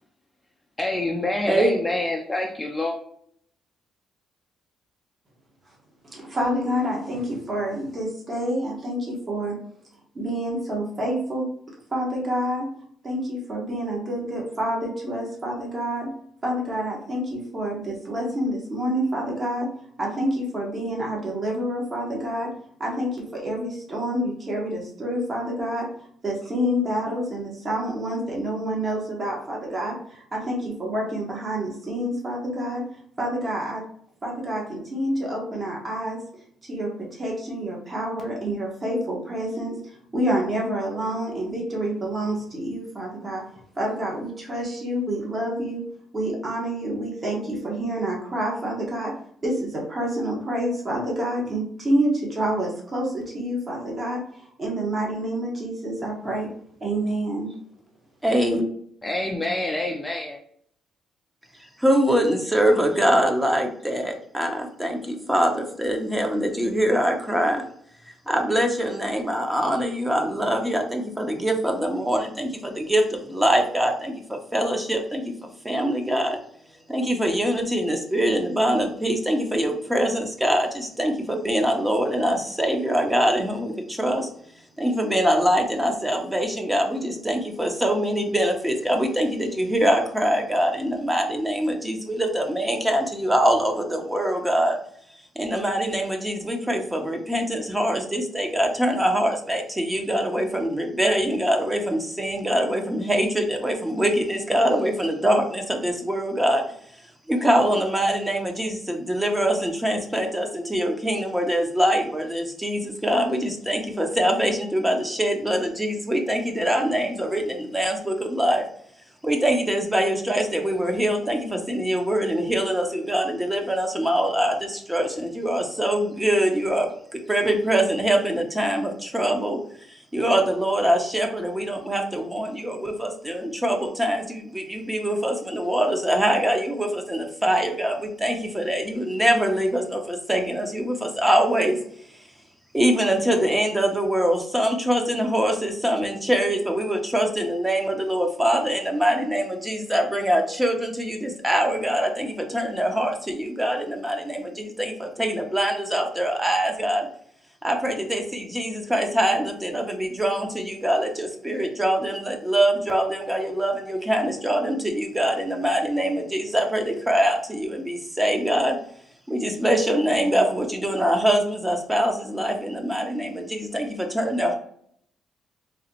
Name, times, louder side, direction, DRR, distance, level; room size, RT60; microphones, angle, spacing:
voice 1, 0.8-3.0 59.0-60.4, left 2 dB, 10° left, 0 dB, 0.5 m, -26 dB
voice 2, 6.1-9.5 10.1-11.5 11.9-12.7 13.0-16.1 16.4-19.7 20.0-22.5 22.8-25.9 26.2-32.8 33.2-33.8 34.2-36.2 36.6-43.4 43.7-45.8 46.1-49.1 49.4-56.5 56.8-57.5, right 1 dB, 35° right, -2 dB, 1.4 m, -28 dB
voice 3, 58.2-58.6 61.8-67.6 68.3-76.4 76.9-84.3 84.8-94.8 95.3-106.6 107.3-118.6 119.2-126.9 127.3-129.6 129.9-141.8 142.1-142.2 142.7-157.1 157.6-168.8 169.3-174.6, right 1 dB, 10° right, 3 dB, 0.8 m, -23 dB
3.9 x 2.9 x 2.9 m, 0.64 s
cardioid pair, 90°, 0 cm